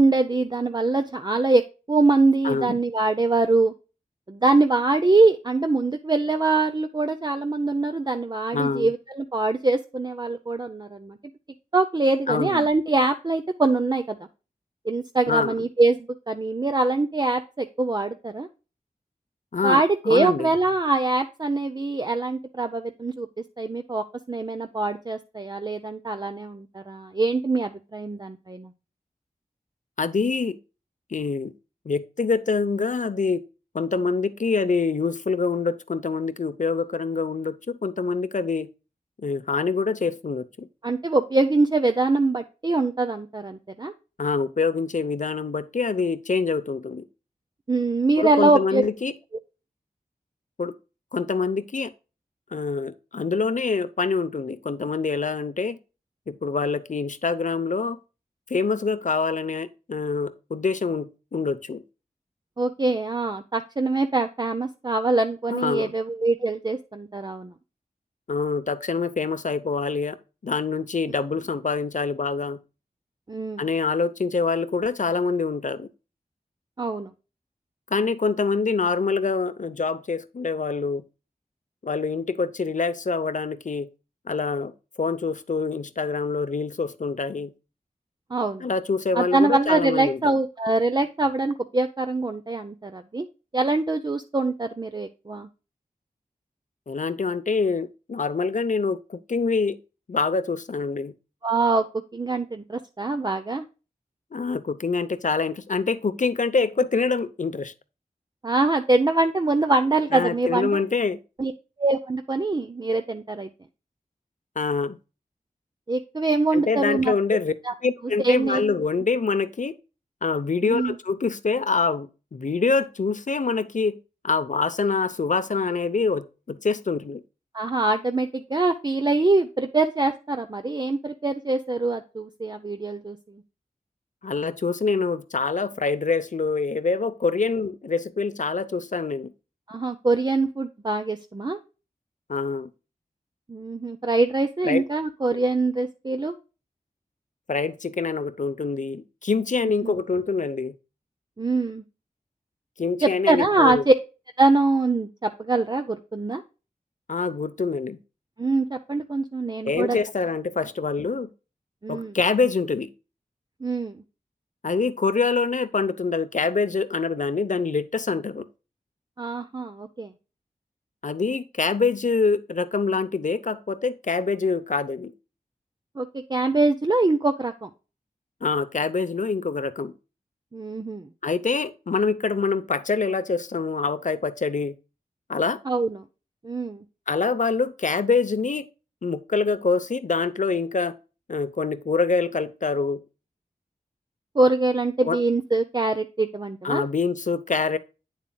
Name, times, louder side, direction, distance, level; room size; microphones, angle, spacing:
voice 1, 0.0-1.6 1.9-3.7 4.3-11.2 11.7-14.2 14.9-16.0 16.3-18.5 19.6-23.3 23.6-28.7 40.8-43.9 47.7-48.8 62.6-67.5 73.3-73.7 76.8-77.1 88.3-88.6 89.1-93.3 93.5-95.5 101.4-101.8 102.1-103.7 108.4-110.8 111.4-111.5 111.8-113.5 115.9-117.1 117.6-117.7 118.2-118.6 120.6-121.0 127.5-133.2 139.7-141.6 143.5-146.4 149.6-149.9 151.4-151.8 153.0-153.9 154.4-156.4 158.4-160.0 161.8-162.1 163.6-164.0 169.2-170.1 176.0-177.7 180.5-181.1 185.7-186.0 186.4-186.8 194.3-196.9, right 3 dB, 30° right, 0.6 m, -23 dB
voice 2, 2.4-2.8 8.5-8.9 12.3-12.6 15.3-15.5 19.5-20.5 30.0-30.6 31.1-31.5 31.9-33.4 33.7-38.7 39.2-40.7 44.2-47.0 48.2-49.1 50.6-50.7 51.1-51.9 52.5-55.8 56.3-58.0 58.5-61.8 65.5-65.9 68.3-70.2 70.4-72.6 73.6-75.9 77.9-81.0 81.8-83.9 84.3-84.7 85.0-87.5 88.6-90.3 96.9-99.8 100.1-101.1 104.3-107.7 110.1-111.2 114.6-115.0 116.5-117.5 117.8-119.8 120.2-124.0 124.2-127.2 134.2-139.3 142.3-142.7 144.6-144.8 145.3-145.4 147.5-150.7 152.8-153.8 157.1-158.0 159.6-161.3 161.9-162.9 164.6-168.5 171.0-175.1 178.4-179.9 181.2-184.7 185.3-185.6 187.1-188.6 189.0-190.9 191.3-193.0 195.0-195.2 196.6-197.8, left 4 dB, 55° left, 0.7 m, -25 dB
8.9 x 7.2 x 2.3 m
wide cardioid pair, 80°, 15 cm